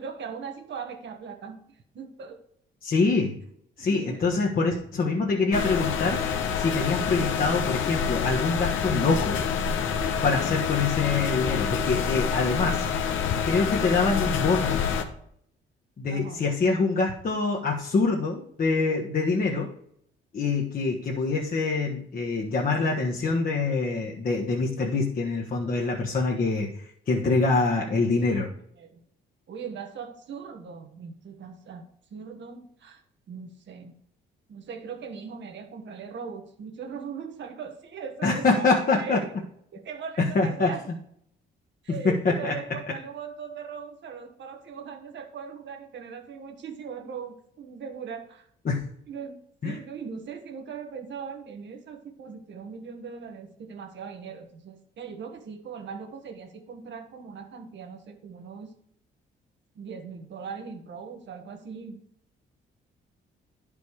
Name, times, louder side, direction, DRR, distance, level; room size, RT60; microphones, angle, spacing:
voice 1, 0.0-2.4 3.9-4.2 16.1-16.4 27.2-27.4 28.8-29.0 29.5-33.0 33.3-33.9 34.5-39.3 39.7-40.9 41.8-48.5 49.1-58.7 59.7-62.0, right 6 dB, 65° right, 5 dB, 1.6 m, -40 dB
voice 2, 2.8-3.4 3.8-6.2 6.5-9.4 10.2-12.9 13.4-14.8 16.0-19.7 20.3-28.5 38.2-39.2 40.2-40.7 41.9-42.5 48.6-48.9 49.6-49.8, left 3 dB, 45° left, -2 dB, 1.5 m, -25 dB
sound 1, 5.5-15.0, left 7 dB, 80° left, 1.1 m, -27 dB
10.5 x 5.3 x 4.9 m, 0.69 s
cardioid pair, 90°, 20 cm